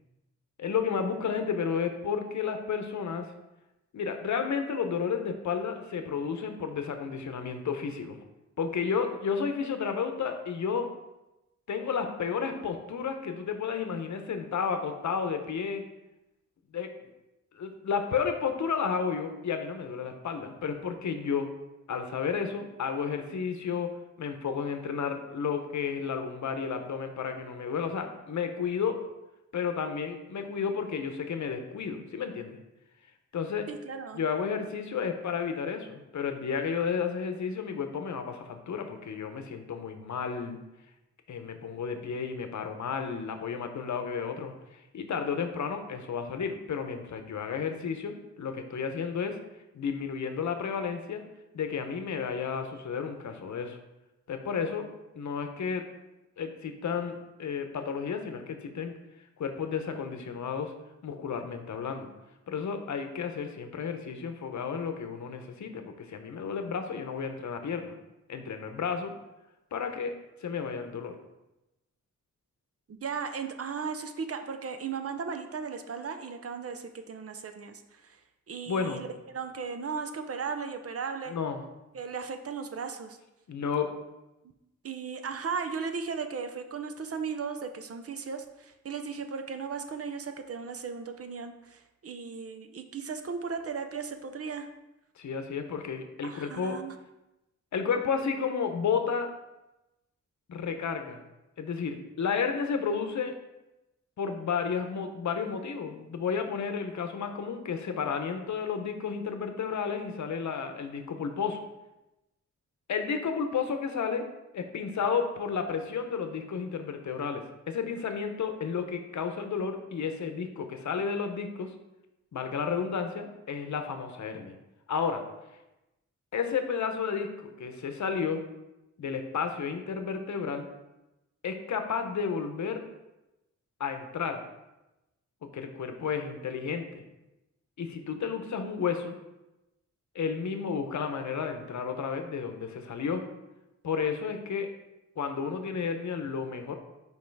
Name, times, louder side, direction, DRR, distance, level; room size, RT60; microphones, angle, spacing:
voice 1, 0.6-3.3 3.9-8.2 8.6-10.9 11.7-15.8 16.7-16.9 17.5-21.5 21.9-29.0 29.5-32.6 33.3-33.7 34.1-40.6 41.3-44.5 44.9-49.4 49.7-51.2 51.5-53.8 54.3-54.9 55.1-55.8 56.4-58.9 59.4-60.7 61.0-62.1 62.5-68.0 68.3-69.1 69.7-70.1 70.4-71.2 78.7-79.0 81.3-81.6 83.5-83.9 95.2-96.8 97.7-99.3 100.5-101.2 101.6-103.4 104.2-111.6 112.9-114.3 114.5-121.7 122.3-124.6 124.9-125.2 126.3-128.4 129.0-130.7 131.4-132.8 133.8-134.4 135.5-137.0 137.8-139.2 140.1-143.2 143.8-144.7 145.2-146.7, left 6 dB, 70° left, 6 dB, 0.8 m, -32 dB
voice 2, 33.7-34.2 72.9-78.2 78.5-79.1 79.3-81.4 81.9-83.2 84.8-94.7 96.2-97.0, right 5 dB, 50° right, 7 dB, 0.6 m, -36 dB
5.4 x 4.8 x 4.6 m, 0.96 s
wide cardioid pair, 125°, 30 cm